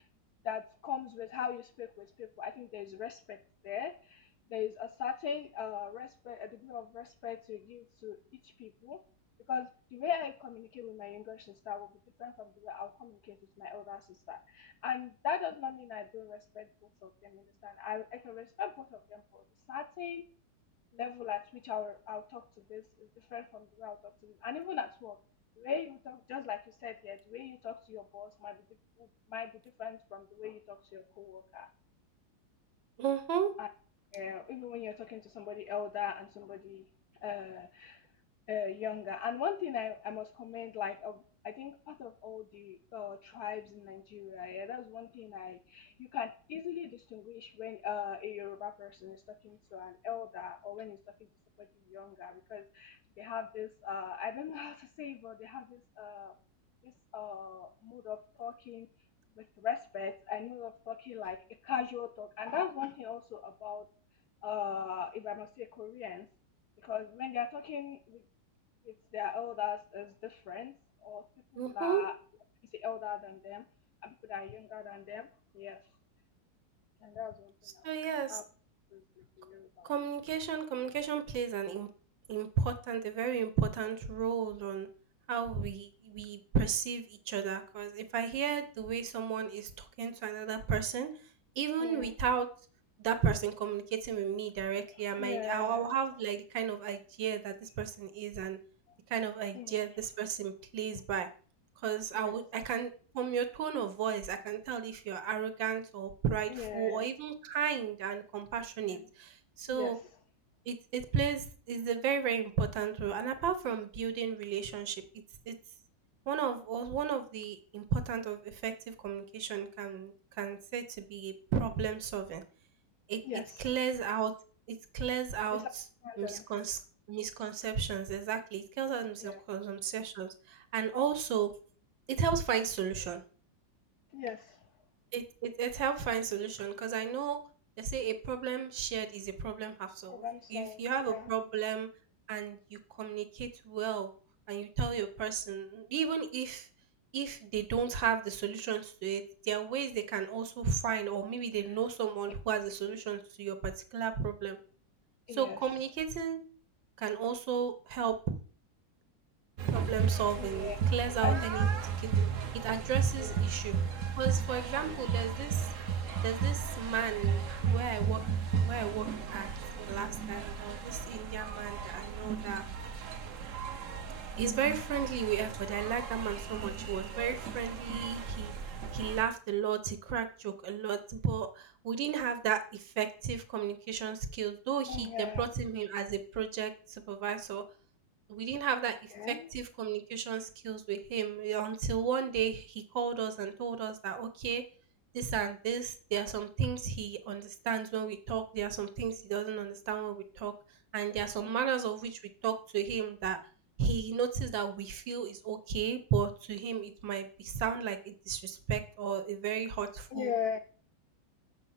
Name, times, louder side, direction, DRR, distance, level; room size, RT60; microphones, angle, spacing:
voice 1, 0.4-3.4 3.6-8.2 8.4-9.0 9.5-11.9 12.2-16.7 17.0-19.4 19.7-20.2 20.9-24.0 24.2-25.2 25.6-28.6 29.3-29.5 29.8-31.7 33.6-33.7 34.1-36.8 37.2-38.0 38.5-51.0 51.9-56.3 56.8-58.9 59.4-63.9 64.4-66.3 66.8-68.2 68.9-70.7 71.0-71.2 71.7-72.1 72.7-73.6 74.0-75.3 75.5-75.8 77.0-77.9 78.3-78.4 78.9-79.9 91.8-92.1 94.9-96.0 99.5-99.8 100.9-101.0 102.1-102.6 106.5-107.1 108.9-109.0 109.7-110.0 123.2-123.7 125.5-125.7 126.0-126.4 129.2-129.4 134.1-134.6 140.1-141.3 151.7-151.8 155.3-155.6 160.3-160.9 161.2-161.5 163.2-163.4 164.8-165.0 184.9-185.5 189.1-189.5 201.4-201.6 210.1-210.6, left 9 dB, 75° left, 9 dB, 0.9 m, -40 dB
voice 2, 33.0-33.5 71.6-72.0 77.8-78.4 79.8-81.9 82.3-84.9 85.3-91.1 91.6-92.5 93.0-98.6 99.1-101.3 101.8-110.0 110.7-115.0 115.5-115.6 116.3-122.4 123.1-124.3 124.7-125.8 126.2-126.8 127.1-131.5 132.1-133.2 135.1-137.4 137.8-141.9 142.3-144.1 144.5-146.7 147.1-154.6 155.3-156.4 157.0-158.4 159.7-161.6 162.0-162.1 162.5-163.8 164.2-165.6 166.2-168.2 168.6-169.5 169.8-172.6 174.4-178.5 178.9-187.6 188.3-194.6 195.1-200.5 200.9-203.4 203.8-210.3, right 8 dB, 75° right, 9 dB, 1.7 m, -34 dB
sound 1, 159.6-179.2, right 6 dB, 55° right, 0.9 m, -34 dB
7.0 x 5.6 x 5.7 m, 0.41 s
omnidirectional pair, 2.1 m